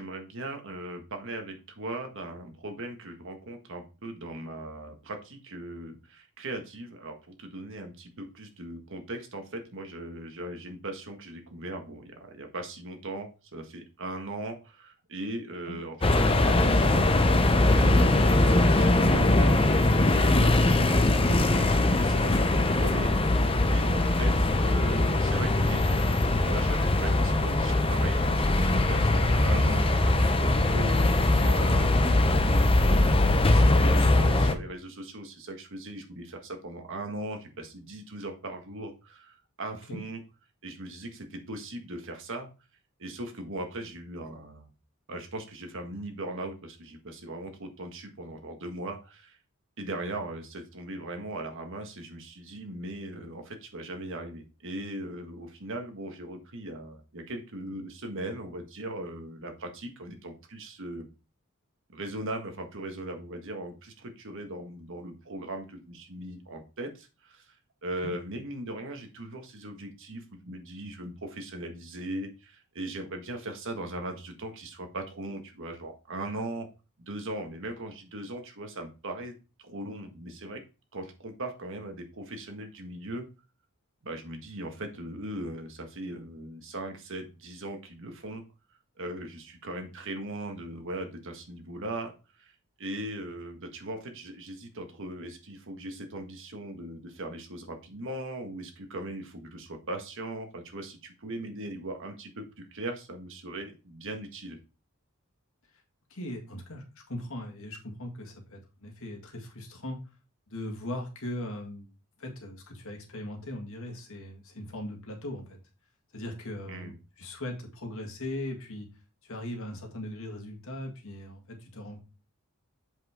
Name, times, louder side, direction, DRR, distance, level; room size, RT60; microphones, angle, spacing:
voice 1, 0.0-17.1 17.7-26.1 26.4-40.2 40.6-42.5 43.0-44.7 45.1-49.4 49.8-61.1 61.9-67.6 67.8-76.7 77.0-79.3 79.6-80.6 80.9-83.3 84.0-88.4 89.0-92.1 92.4-92.5 92.8-102.4 102.7-104.6 116.7-116.9, right 1 dB, 60° right, 5 dB, 1.6 m, -39 dB
sound 1, 16.0-34.5, left 2 dB, 25° left, 0.7 m, -22 dB
voice 2, 106.1-110.0 110.5-111.9 112.2-115.6 116.1-118.9 119.2-122.0, left 1 dB, 65° left, 2 dB, 2.0 m, -39 dB
7.4 x 5.6 x 3.6 m, 0.31 s
head